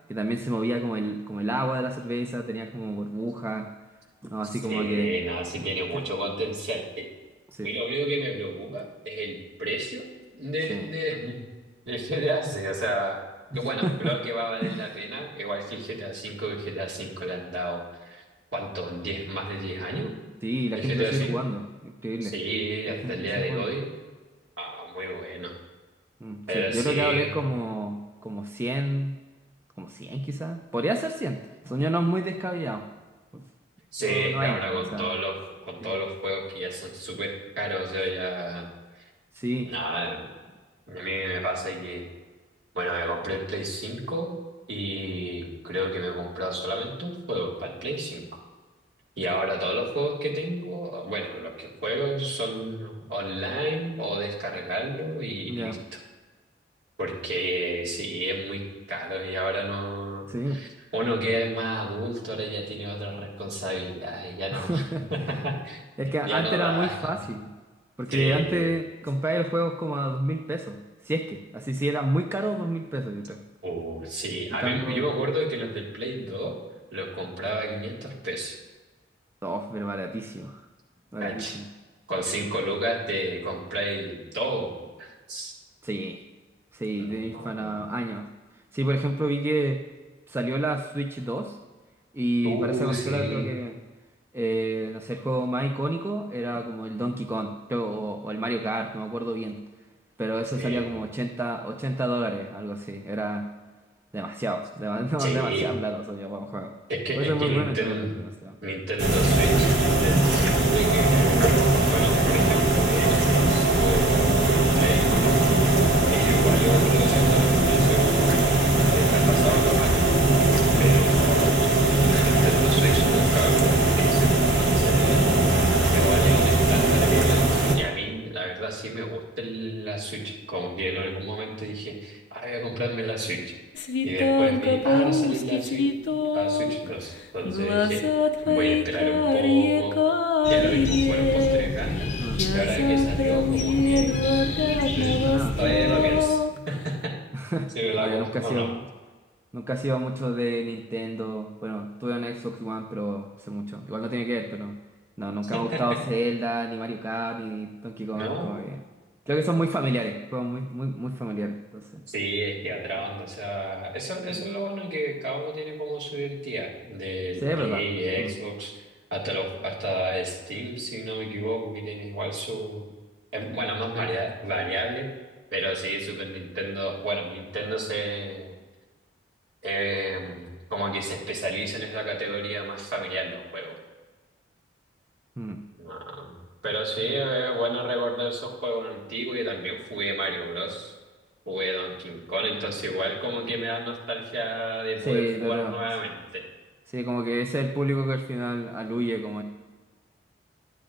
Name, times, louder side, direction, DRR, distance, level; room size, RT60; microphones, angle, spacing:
voice 1, 0.1-3.7 4.2-5.1 5.9-6.0 7.5-7.7 10.7-10.9 13.5-14.1 14.6-15.0 20.4-22.3 23.0-23.7 26.2-29.2 29.8-32.9 33.3-33.4 34.0-35.1 35.8-36.0 39.3-39.7 55.5-55.8 60.3-60.6 64.5-65.1 66.0-67.5 68.0-70.8 71.0-73.4 74.5-75.1 79.4-80.6 81.1-81.7 82.4-82.5 85.8-86.2 86.7-88.3 88.7-89.8 90.3-91.6 92.1-93.7 94.3-99.6 100.2-103.5 104.1-106.7 107.2-108.5 125.1-125.4 142.2-142.4 145.3-145.8 147.3-147.7 148.0-148.8 149.5-154.8 155.2-158.8 159.3-162.0 164.3-164.4 167.4-167.8 168.2-168.3 185.4-185.6 195.0-195.8 196.9-199.4, right 1 dB, 15° right, 6 dB, 0.4 m, -29 dB
voice 2, 4.6-7.1 7.6-10.0 10.3-11.4 11.9-13.2 13.5-18.2 18.5-20.1 20.7-21.3 22.2-23.9 24.6-25.5 26.5-27.4 33.9-35.4 35.6-38.7 39.6-40.2 40.9-42.0 42.7-44.3 44.7-48.3 49.2-56.0 57.0-58.6 58.9-64.8 65.1-65.8 66.2-66.9 68.1-68.7 73.6-76.5 76.9-78.6 81.2-81.6 82.1-85.5 87.0-87.7 92.4-93.5 100.5-101.0 105.2-105.7 106.9-108.2 108.6-109.7 110.0-115.8 116.1-118.3 118.6-120.0 120.8-135.8 136.3-138.1 138.4-140.0 140.5-142.1 142.5-144.3 144.9-145.2 145.6-146.4 146.7-147.1 147.8-148.7 155.5-155.8 158.1-158.6 162.1-168.7 169.1-172.8 173.3-175.1 175.5-178.5 179.6-183.8 185.8-186.3 186.6-190.9 191.5-196.4, right 1 dB, 80° right, -3 dB, 2.0 m, -30 dB
sound 1, 109.0-127.8, right 2 dB, 65° right, 1.2 m, -20 dB
sound 2, 133.7-136.9 137.4-141.7 142.3-147.0, left 4 dB, 85° left, 0.6 m, -23 dB
sound 3, 140.4-146.2, left 2 dB, 40° left, 0.7 m, -29 dB
10.5 x 9.9 x 2.5 m, 1.3 s
head